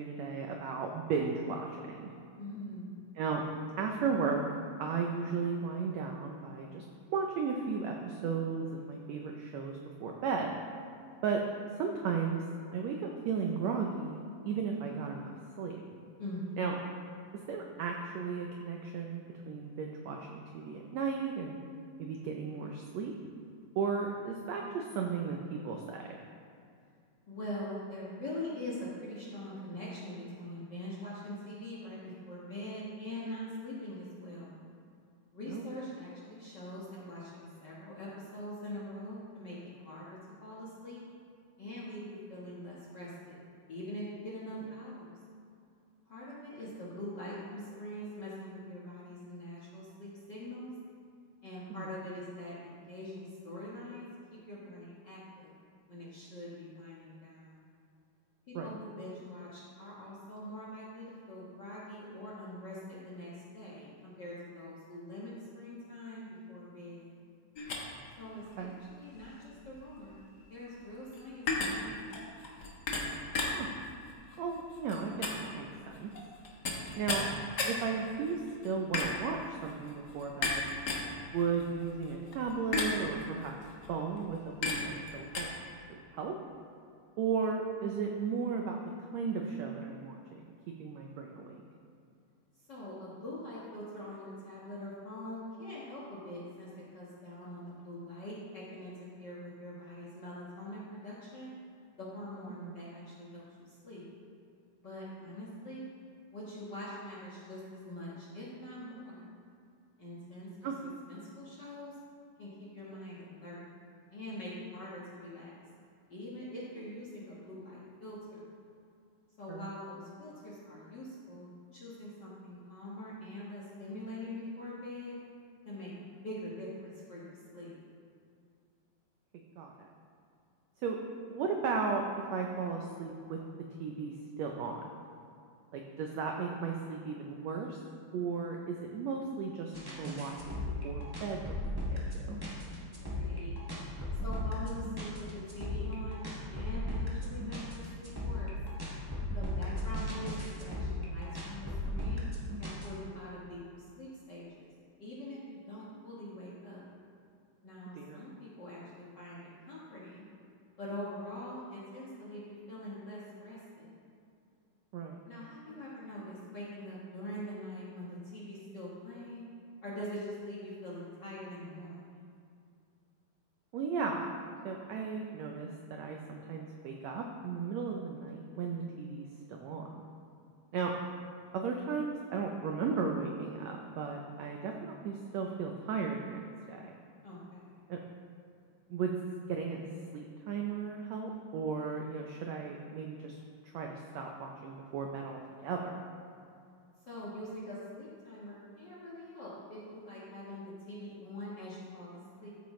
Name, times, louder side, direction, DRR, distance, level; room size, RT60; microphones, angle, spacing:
voice 1, 0.0-2.1 3.2-3.4 3.8-4.4 4.8-10.6 11.2-11.4 11.7-12.4 12.7-15.3 15.6-15.8 16.6-16.7 17.3-21.6 22.0-23.1 23.8-26.2 35.5-35.7 51.7-51.9 58.5-58.7 68.6-68.7 73.5-73.7 74.4-76.1 77.0-77.2 77.7-80.7 81.3-83.5 83.9-85.6 85.9-86.4 87.2-88.8 89.1-90.5 90.8-91.6 102.6-102.8 110.6-110.8 119.5-119.7 129.6-129.9 130.8-131.0 131.3-135.0 135.7-137.8 138.1-142.4 157.9-158.2 164.9-165.2 173.7-174.3 174.6-179.9 180.7-180.9 181.5-187.0 187.9-188.0 188.9-189.1 189.5-189.9 190.1-196.0, right 5 dB, 80° right, 2 dB, 1.5 m, -35 dB
voice 2, 2.4-2.9 16.2-16.8 27.3-34.6 35.3-41.0 41.6-43.4 43.7-45.2 46.1-50.7 51.4-54.1 54.5-55.5 55.9-57.6 58.5-67.1 68.2-70.2 70.5-72.1 92.7-98.9 99.2-101.5 102.0-104.1 104.8-105.9 106.3-109.3 110.0-110.7 111.1-112.0 112.4-113.6 114.1-115.5 116.1-118.5 119.4-125.2 125.6-127.7 142.9-143.5 144.2-145.3 145.5-148.6 149.3-152.3 152.6-154.7 155.0-156.8 157.6-160.3 160.8-163.9 165.2-169.4 169.8-172.2 187.2-187.8 197.1-202.5, left 1 dB, 50° left, -7 dB, 1.3 m, -44 dB
sound 1, 67.5-85.4, left 3 dB, 70° left, 0.9 m, -37 dB
sound 2, 139.7-152.9, left 1 dB, 15° right, 0.7 m, -36 dB
14.0 x 8.8 x 3.2 m, 2.4 s
omnidirectional pair, 3.9 m